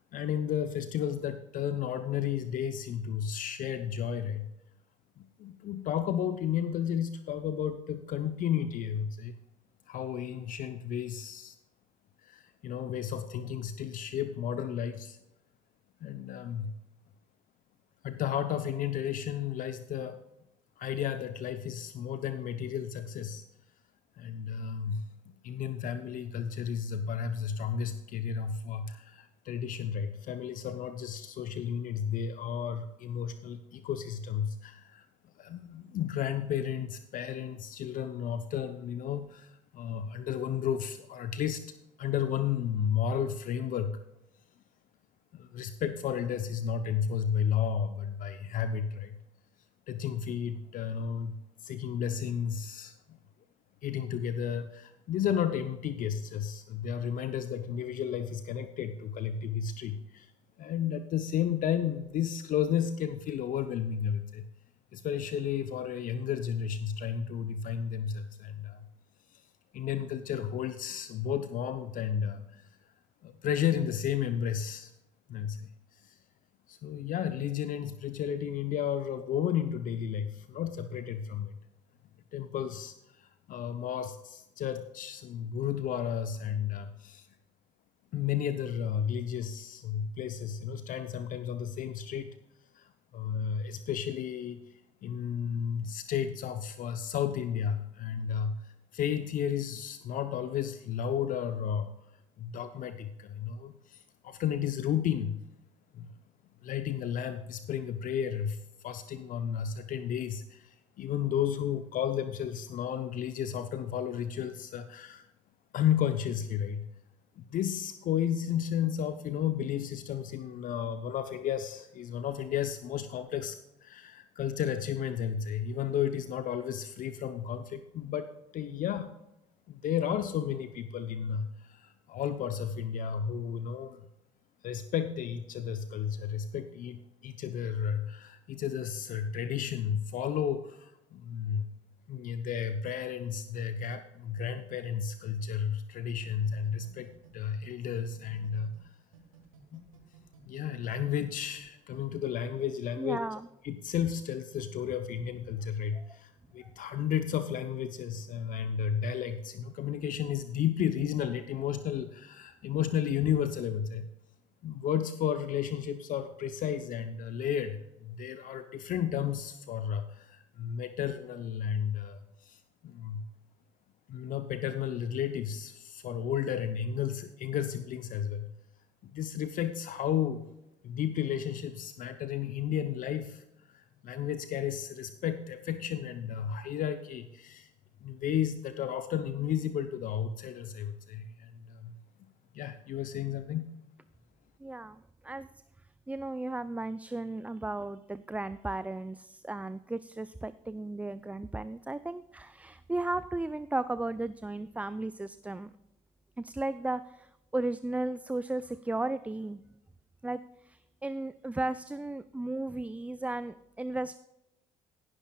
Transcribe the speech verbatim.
And in the festivals that turn ordinary days into shared joy, right? To talk about Indian culture is to talk about the continuity, I would say. How ancient ways, you know, ways of thinking still shape modern lives. And um, at the heart of Indian tradition lies the idea that life is more than material success. And um, Indian family culture is uh, perhaps the strongest carrier of uh, tradition, right? Families are not just social units, they are emotional ecosystems. Grandparents, parents, children often, you know, uh, under one roof, or at least under one moral framework. Respect for elders is not enforced by law but by habit, right? Touching feet, uh, you know, seeking blessings, eating together. These are not empty gestures. They are reminders that individual life is connected to collective history. And at the same time, this closeness can feel overwhelming, I would say, especially for a younger generations trying to define themselves. And uh, Indian culture holds both warmth and uh, pressure in the same embrace, I would say. So yeah, religion and spirituality in India are woven into daily life, not separated from it. Temples, uh, mosques, church, gurudwaras, and uh, many other uh, religious places, you know, stand sometimes on the same street, uh, especially in states of uh, South India. And uh, faith here is not always loud or uh, dogmatic. You know, often it is routine, lighting a lamp, whispering a prayer, fasting on uh, certain days. Even those who call themselves non-religious often follow rituals uh, unconsciously, right? This coincidence of, you know, belief systems in uh, one of India's is one of India's most complex culture achievements, I would say. Even though it is not always free from conflict, but uh, yeah, there are so many people in uh, all parts of India who, you know, respect each other's culture, respect e- each other, uh, each other's uh, tradition, follow mm, yeah, their parents, their gap, grandparents' culture, traditions, and respect uh, elders. And uh, yeah, language. Coming to the language, language Yeah, itself tells the story of Indian culture, right? With hundreds of languages uh, and uh, dialects, you know, communication is deeply regional, yet emotional, emotionally universal, I would say. Words for relationships are precise and uh, layered. There are different terms for uh, maternal and uh, mm, you know, paternal relatives for older and younger, younger siblings as well. This reflects how deep relationships matter in Indian life. Language carries respect, affection, and uh, hierarchy in ways that are often invisible to the outsiders, I would say. And um, yeah, you were saying something? yeah. As you know, you have mentioned about the grandparents and kids respecting their grandparents. I think we have to even talk about the joint family system. It's like the original social security. Like in Western movies and in West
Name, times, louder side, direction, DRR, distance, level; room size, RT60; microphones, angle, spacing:
voice 1, 0.1-4.5 5.2-9.3 9.9-11.5 12.2-15.2 16.0-16.7 18.0-20.2 20.8-23.4 24.2-25.0 25.4-35.0 35.4-41.6 42.0-44.0 45.3-49.2 49.9-53.2 53.8-60.3 60.6-64.4 64.9-68.9 69.7-72.7 73.2-74.9 75.3-76.2 76.7-81.5 82.3-87.3 88.1-92.4 92.7-94.6 95.0-101.9 102.4-105.4 105.9-106.1 106.6-108.6 108.8-115.3 115.7-116.9 117.4-128.3 128.5-129.1 129.7-134.0 134.6-141.7 142.1-148.7 149.7-149.8 150.5-153.2 153.6-164.1 164.6-173.2 174.1-178.5 179.0-180.4 180.8-187.7 188.0-191.9 192.5-193.6, left 9 dB, 55° left, 10 dB, 0.7 m, -33 dB
sound 1, 146.2-148.8 149.1-152.0, right 5 dB, 90° right, 1.7 m, -56 dB
voice 2, 153.0-153.5 155.9-156.1 156.6-156.7 194.6-195.5 196.1-205.7 206.4-209.6 210.2-214.1, right 2 dB, 10° right, 14 dB, 0.4 m, -35 dB
16.5 x 10.5 x 2.3 m, 0.88 s
hypercardioid pair, 55°, 17 cm